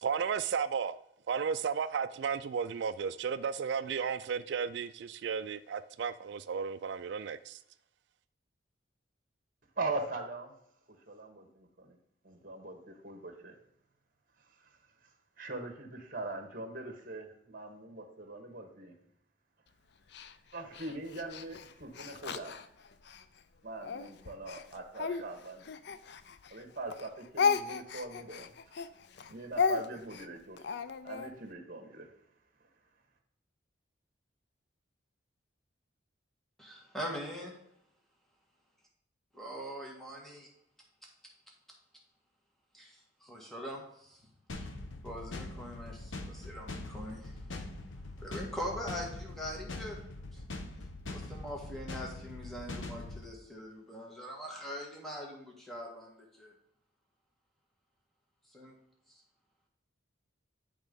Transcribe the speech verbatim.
خانم سبا خانم سبا حتما تو بازی مافیاست. چرا دست قبلی آنفر کردی چیز کردی؟ حتما خانم سبا رو میکنم بیرون. نکست. آقا سلام، خوشحالم بازی میکنیم. امیدوارم بازی خوبی باشه. انشالله که به سرانجام برسه. ممنون با سران بازی و فیلینگم یه سکون خودم. ممنون میکنم حتی کردن. حالا این فلسفه که میگه کار میده یه نفر به مدیره شد همه چی به کار میره. همین وای مانی خوشحالم بازی میکنی. مرسی بازی را میکنی. ببین کاب عجیب غریبه واسه مافیای نسکی میزنی رو مارکت استیرادی. به نظر من خیلی معلوم بود شهرونده که مثلا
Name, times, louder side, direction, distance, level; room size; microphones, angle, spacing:
voice 1, 0.0-1.0 1.3-7.6, right 6 dB, 60° right, 0.3 m, -34 dB
voice 2, 9.8-10.5 10.9-12.0 12.2-13.5 15.4-18.9 20.5-22.6 23.6-25.7 26.5-28.5 29.3-32.1, right 2 dB, 45° right, 1.3 m, -41 dB
Speech, 20.1-23.2 23.8-26.6 26.9-31.3, left 5 dB, 55° left, 0.4 m, -34 dB
voice 3, 36.6-37.5 39.3-40.5 42.7-44.2 44.5-44.7 45.0-47.4 48.2-50.0 50.3-50.4 51.1-56.5 58.5-58.7 59.1-59.2, equal, ahead, 1.4 m, -42 dB
sound 1, 44.5-53.3, left 2 dB, 75° left, 0.9 m, -43 dB
10.0 x 3.6 x 5.2 m
head